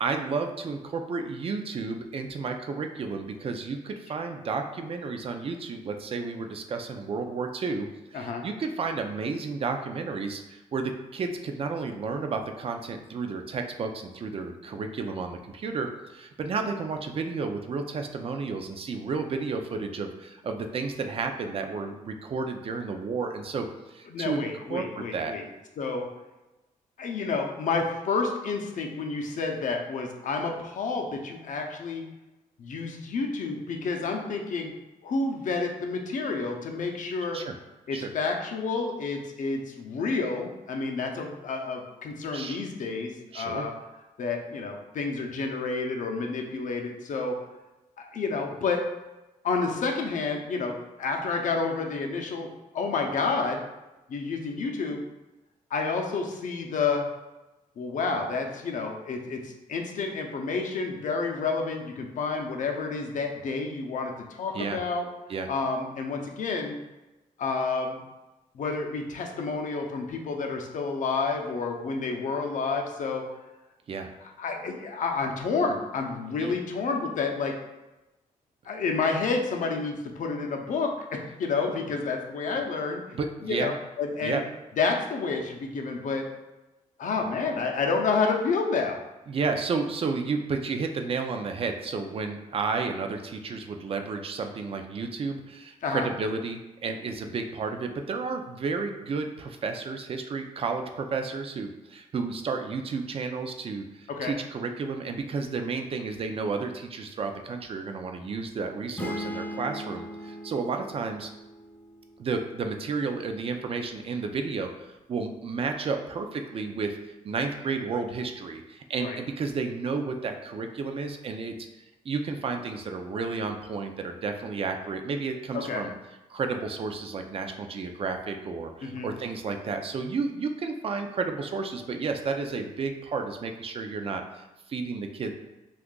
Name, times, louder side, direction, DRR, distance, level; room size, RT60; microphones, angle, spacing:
voice 1, 0.0-25.4 37.3-37.5 37.9-38.1 42.3-42.6 43.3-43.7 64.5-64.8 65.3-65.5 73.9-74.1 76.4-76.6 81.9-82.0 82.5-82.6 83.1-83.7 84.2-84.4 89.3-111.3 112.2-117.0 117.2-121.5 122.0-125.9 126.3-135.3, right 4 dB, 40° right, 6 dB, 0.4 m, -32 dB
voice 2, 24.1-25.4 25.8-26.1 27.0-32.1 32.6-34.7 35.0-37.4 37.9-43.7 44.2-47.3 48.0-48.8 49.4-53.6 54.1-55.0 55.7-57.0 57.8-65.0 65.5-66.8 67.4-68.0 68.5-73.2 74.4-77.6 78.7-83.0 83.4-84.4 84.8-86.3 87.0-89.0 95.8-96.1 104.1-104.3 119.0-119.2 125.7-125.8 128.8-129.1, left 4 dB, 60° left, 3 dB, 0.5 m, -29 dB
sound 1, 109.0-112.7, equal, 15° left, 0.5 m, -39 dB
2.6 x 2.4 x 3.7 m, 1.0 s
cardioid pair, 110°, 15 cm